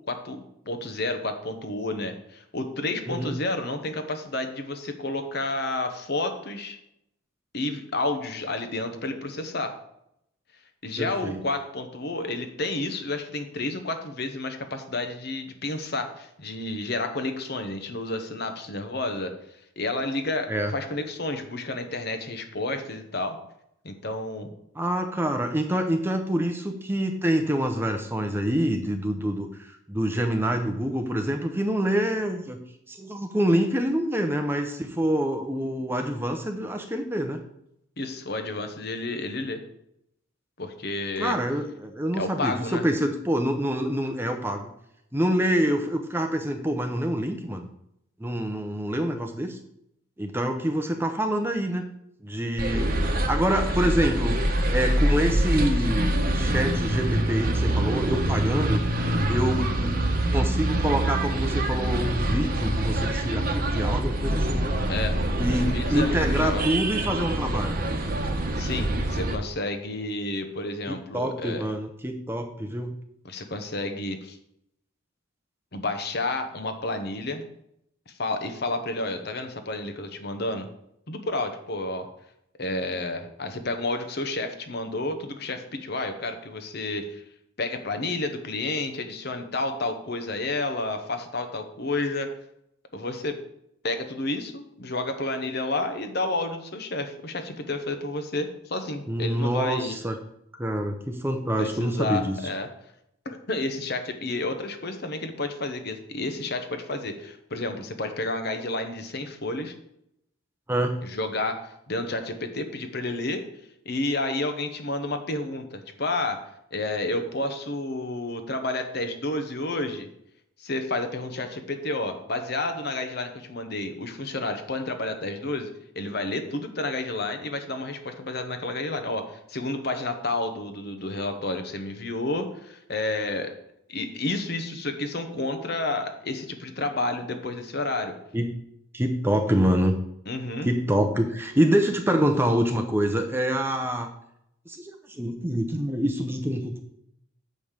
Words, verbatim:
quatro ponto zero, quatro ponto um, né? O três ponto zero uhum. não tem capacidade de você colocar fotos e áudios ali dentro para ele processar. Já Perfeito. O quatro ponto um, ele tem isso, eu acho que tem três ou quatro vezes mais capacidade de, de pensar, de gerar conexões. A gente não usa a sinapse nervosa, e ela liga, é. faz conexões, busca na internet respostas e tal. Então... Ah, cara, então, então é por isso que tem, tem umas versões aí de, do, do, do, do Gemini, do Google, por exemplo, que não lê, se coloca um link ele não lê, né? Mas se for o Advanced, acho que ele lê, né? Isso, o Advanced ele, ele lê. Porque... Cara, eu, eu não é sabia disso, né? Eu pensei, pô, não, não, não, é o pago. Não lê, eu, eu ficava pensando, pô, mas não lê um link, mano? Não, não, não lê um negócio desse? Então é o que você tá falando aí, né? De... Agora, por exemplo, é, com esse chat G P T que você falou, eu pagando, eu consigo colocar, como você falou, um vídeo que você tira de áudio, coisa assim, né? É, e integrar tudo e fazer um trabalho. Sim, você consegue, por exemplo... Que top, é, mano, que top, viu? Você consegue baixar uma planilha fala, e falar pra ele, olha, tá vendo essa planilha que eu tô te mandando? Tudo por áudio, pô, ó. É, aí você pega um áudio que o seu chefe te mandou, tudo que o chefe pediu. Ah, eu quero que você pegue a planilha do cliente, adicione tal, tal coisa a ela, faça tal, tal coisa. Você pega tudo isso, joga a planilha lá e dá o áudio do seu chefe. O ChatGPT vai fazer por você sozinho. Ele não vai... Nossa, cara, que fantástico, eu não sabia disso. É. Esse chat e outras coisas também que ele pode fazer, que esse chat pode fazer. Por exemplo, você pode pegar uma guideline de cem folhas, é. jogar dentro do ChatGPT, pedir para ele ler, e aí alguém te manda uma pergunta, tipo, ah, é, eu posso trabalhar até as doze hoje? Você faz a pergunta do ChatGPT, ó, baseado na guideline que eu te mandei, os funcionários podem trabalhar até as doze? Ele vai ler tudo que está na guideline e vai te dar uma resposta baseada naquela guideline. Ó, segundo página tal do, do, do relatório que você me enviou, é, isso, isso, isso aqui são contra esse tipo de trabalho depois desse horário. E que top, mano. Uhum. Que top. E deixa eu te perguntar uma última coisa. É a... Você já imaginou? Isso dá um pouco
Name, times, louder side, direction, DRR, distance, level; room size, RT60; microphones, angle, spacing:
voice 1, 0.1-6.8 7.5-9.7 10.8-19.3 19.8-23.4 23.8-24.5 38.0-39.6 40.6-41.3 42.1-42.9 64.9-65.3 65.7-66.7 68.6-71.7 73.2-74.4 75.7-77.4 78.1-80.7 81.1-82.1 82.6-87.2 87.6-92.3 92.9-93.4 93.8-100.0 101.6-102.7 103.2-109.7 111.0-113.4 113.8-120.1 120.6-133.5 133.9-138.1 140.3-140.7, left 2 dB, 50° left, 7 dB, 1.0 m, -30 dB
voice 2, 11.0-11.4 20.5-20.7 24.8-37.4 41.2-44.7 45.1-47.7 48.2-49.6 50.2-51.8 52.2-54.4 54.7-58.8 59.3-64.8 65.4-67.8 70.9-73.0 99.1-100.2 100.6-102.4 110.7-111.0 138.3-138.5 138.9-139.9 140.6-144.1 144.7-146.8, equal, 10° right, 5 dB, 0.6 m, -26 dB
sound 1, 52.6-69.4, right 1 dB, 45° right, 1.0 m, -25 dB
7.4 x 5.3 x 6.5 m, 0.76 s
head